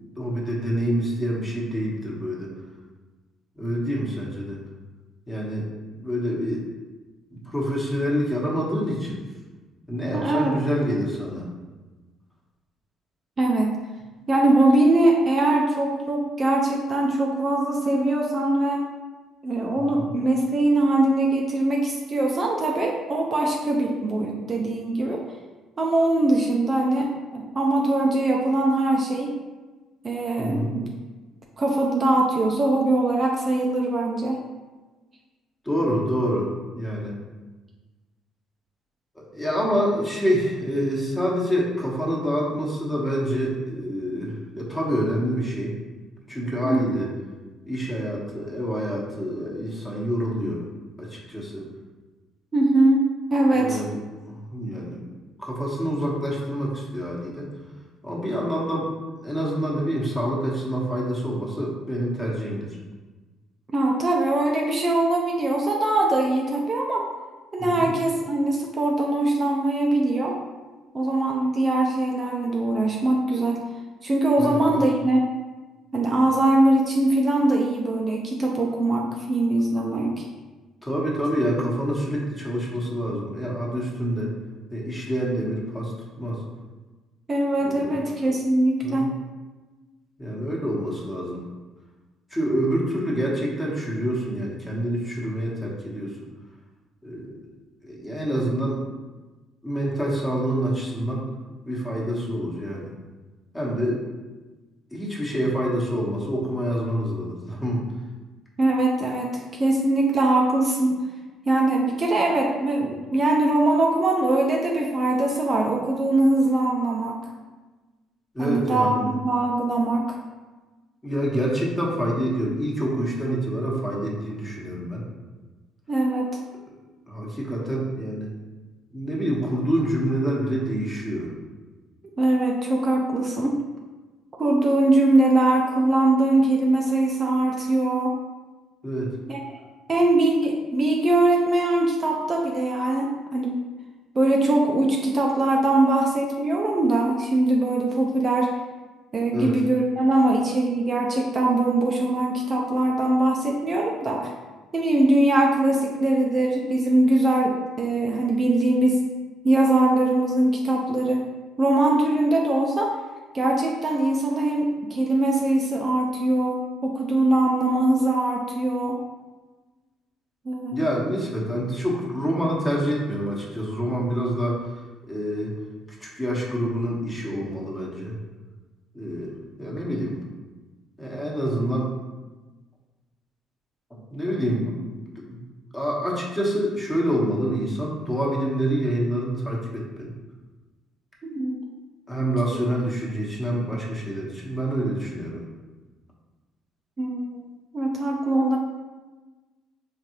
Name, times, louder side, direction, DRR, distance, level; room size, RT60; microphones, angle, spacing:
voice 1, 0.0-2.5 3.6-4.6 5.3-5.7 6.0-6.6 7.3-9.2 9.9-11.5 19.9-20.1 30.4-30.7 35.6-37.1 39.1-45.7 46.3-47.1 47.7-50.6 51.0-51.6 53.5-54.0 54.3-55.0 55.4-57.5 58.0-62.8 67.6-67.9 74.3-74.8 80.8-84.3 84.7-86.4 87.6-88.0 88.8-89.1 90.2-91.4 92.3-96.2 97.0-97.3 97.8-98.8 99.6-101.2 101.6-102.9 103.5-104.0 104.9-107.9 118.3-119.1 121.0-125.0 126.7-126.8 127.1-128.3 128.9-131.3 138.8-139.1 149.3-149.5 170.7-174.6 175.1-175.5 176.0-178.1 178.9-179.3 179.6-180.1 181.0-181.9 183.9-185.0 185.3-185.4 185.7-190.2 192.1-195.5, equal, 10° left, -4 dB, 1.1 m, -27 dB
voice 2, 10.1-10.5 13.4-13.7 14.3-18.8 19.4-25.2 25.8-29.3 30.0-30.9 31.6-34.4 46.6-47.0 52.5-53.8 63.7-67.0 67.5-70.4 70.9-73.6 74.0-75.3 75.9-80.2 87.3-89.1 108.6-111.0 111.5-117.2 118.4-120.2 125.9-126.3 132.2-133.6 134.4-138.2 139.3-139.4 139.9-143.6 144.1-148.5 149.1-154.3 154.7-159.0 159.4-161.2 161.6-163.0 163.3-169.0 170.5-170.8 191.2-191.5 197.0-197.4 197.7-198.6, right 2 dB, 40° right, -1 dB, 0.5 m, -22 dB
3.8 x 2.6 x 2.9 m, 1.2 s
supercardioid pair, 60°, 0 cm